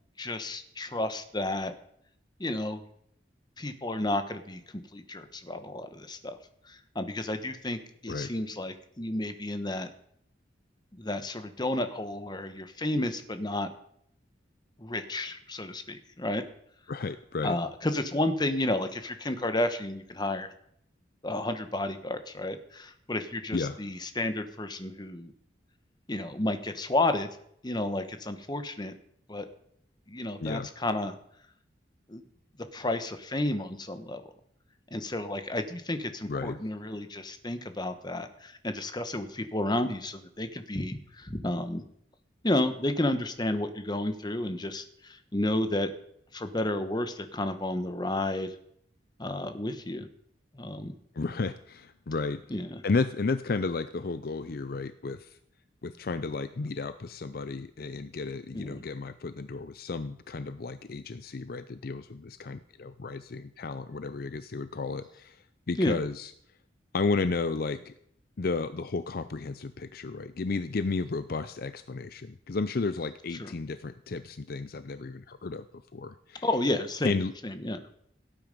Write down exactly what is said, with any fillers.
just trust that, you know, people are not going to be complete jerks about a lot of this stuff. Um, because I do think it Right. seems like you may be in that that sort of donut hole where you're famous but not rich, so to speak, right? Right. Right. Because it's one thing, you know, like if you're Kim Kardashian, you can hire a hundred bodyguards, right? But if you're Yeah. just the standard person who, you know, might get swatted, you know, like it's unfortunate, but you know, Yeah. that's kind of the price of fame on some level. And so, like, I do think it's Right. important to really just think about that and discuss it with people around you so that they could be, um, you know, they can understand what you're going through and just know that for better or worse, they're kind of on the ride uh, with you. Um, Right. Right. yeah. And that's and that's kind of like the whole goal here, right? With with trying to like meet up with somebody and get a, you know, Yeah. get my foot in the door with some kind of like agency, right, that deals with this kind of, you know, rising talent, whatever I guess they would call it. Yeah. Because I want to know like the the whole comprehensive picture, right? Give me the, give me a robust explanation because I'm sure there's like Sure. eighteen different tips and things I've never even heard of before. Oh, yeah. Same. And Same. Yeah.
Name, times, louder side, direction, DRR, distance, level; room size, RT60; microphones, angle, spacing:
voice 1, 0.2-1.7 2.4-2.8 3.6-4.6 4.9-6.4 6.6-9.9 10.9-13.7 14.8-16.4 17.4-20.5 21.2-25.3 26.1-27.3 27.6-28.9 29.3-29.5 30.1-31.1 32.1-32.2 32.7-34.2 34.9-41.8 42.4-45.9 46.3-48.5 49.2-50.1 50.5-50.9 52.5-52.8 58.5-58.8 65.8-66.0 73.4-73.5 76.4-77.1 77.4-77.8, left 1 dB, 20° left, 9 dB, 1.1 m, -31 dB
voice 2, 16.9-17.6 23.5-23.8 30.4-30.7 36.3-36.6 51.1-52.4 52.8-55.4 55.8-66.3 66.9-67.9 68.4-75.7 75.9-76.4 77.0-77.3, left 3 dB, 50° left, 12 dB, 0.5 m, -33 dB
17.0 x 9.0 x 5.3 m, 0.69 s
head